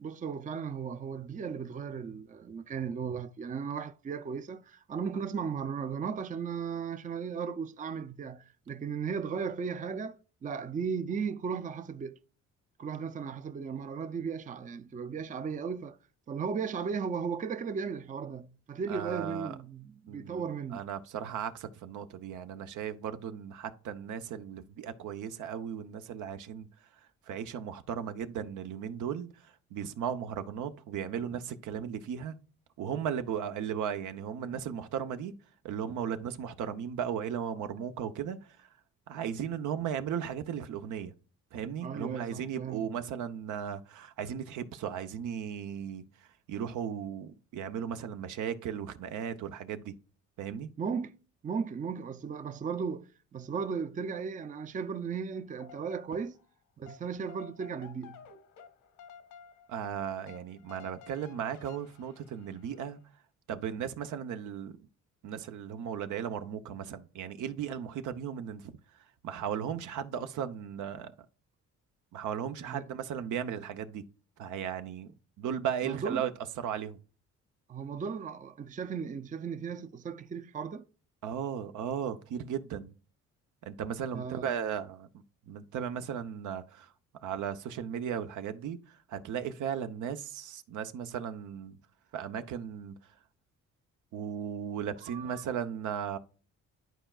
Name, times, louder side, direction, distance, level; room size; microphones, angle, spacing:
voice 1, 0.0-12.2 12.8-16.0 16.3-20.9 41.8-42.9 50.8-51.2 51.4-56.4 56.8-58.2 72.7-72.8 75.8-76.3 77.7-80.9 84.1-84.5 95.0-95.4, right 6 dB, 25° right, 0.5 m, -36 dB
voice 2, 18.9-19.5 20.1-20.4 20.7-26.7 27.3-32.3 32.8-35.3 35.6-38.7 39.1-41.1 41.5-46.0 46.5-49.9 50.4-50.7 59.7-63.0 63.5-64.9 65.2-68.7 69.2-71.1 72.1-74.0 74.4-75.1 75.4-76.3 76.6-77.0 81.2-82.9 83.6-85.1 85.5-86.9 87.2-88.8 89.1-91.8 92.1-93.0 94.1-96.2, right 8 dB, 80° right, 0.8 m, -36 dB
sound 1, 55.4-56.6 56.9-63.0, left 7 dB, 90° left, 1.5 m, -54 dB
11.0 x 4.5 x 2.3 m
cardioid pair, 90°, 30 cm